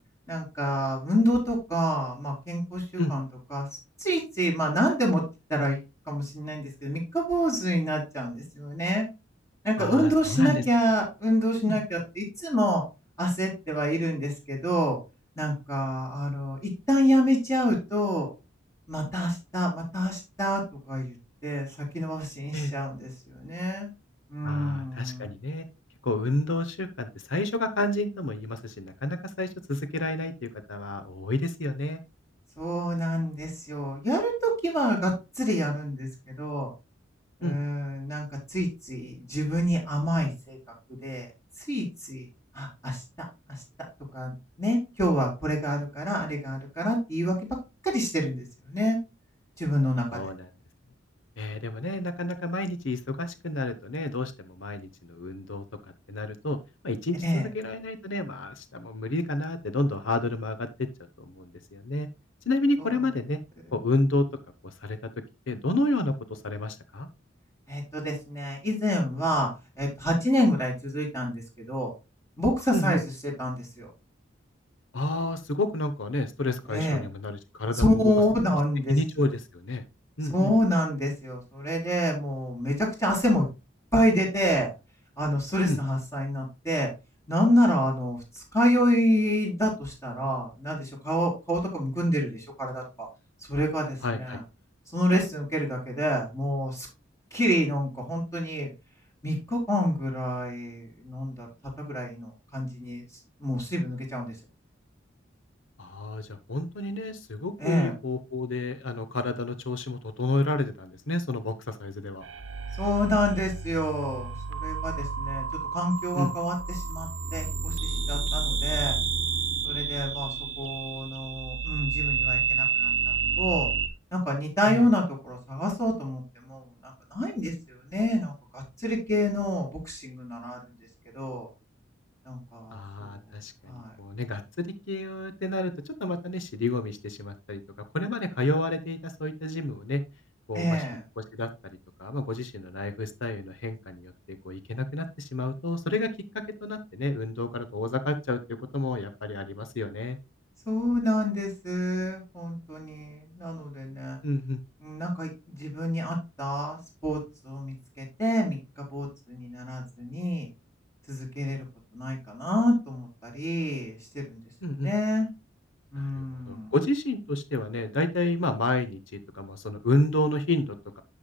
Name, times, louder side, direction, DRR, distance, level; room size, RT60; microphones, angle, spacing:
voice 1, 0.3-3.2 3.5-3.7 4.0-5.2 5.5-5.8 6.1-9.0 9.6-12.8 13.2-15.0 15.4-18.3 18.9-21.2 21.4-23.9 24.3-25.3 32.6-36.7 37.4-40.6 41.0-41.3 41.6-42.2 42.5-43.0 43.5-43.6 44.1-47.4 47.8-49.0 49.6-50.2 57.2-57.5 62.8-62.9 67.7-69.5 69.8-71.9 72.4-73.9 76.7-77.0 77.7-79.3 80.3-83.5 83.9-84.7 85.2-86.9 87.3-93.1 93.5-94.4 94.9-96.9 97.3-98.7 99.2-101.5 101.8-103.0 103.4-104.3 107.6-107.9 112.8-115.4 115.7-119.0 119.6-123.7 124.1-130.6 131.1-131.5 132.2-133.1 133.7-133.9 140.5-141.0 150.7-154.2 154.8-157.2 157.4-160.5 161.1-161.6 161.9-164.4 164.8-165.3 165.9-166.7, equal, 15° left, -2 dB, 4.5 m, -27 dB
voice 2, 9.8-10.6 11.7-11.8 22.5-22.7 24.4-25.7 26.0-32.0 37.4-37.6 50.1-50.5 51.4-55.6 56.1-56.6 56.8-60.9 61.2-62.1 62.5-63.4 63.7-64.2 64.6-65.0 65.5-67.1 72.7-73.0 74.9-78.0 78.9-79.8 80.2-80.5 85.6-85.8 94.0-94.4 105.8-112.2 116.1-116.3 124.7-124.8 132.7-137.6 137.9-140.0 140.5-140.8 141.2-141.5 142.0-146.1 146.6-150.2 154.2-154.6 164.6-164.9 166.0-171.0, left 2 dB, 90° left, 9 dB, 0.9 m, -30 dB
sound 1, 112.2-123.9, right 6 dB, 80° right, 0.8 m, -30 dB
11.5 x 7.0 x 2.3 m, 0.27 s
head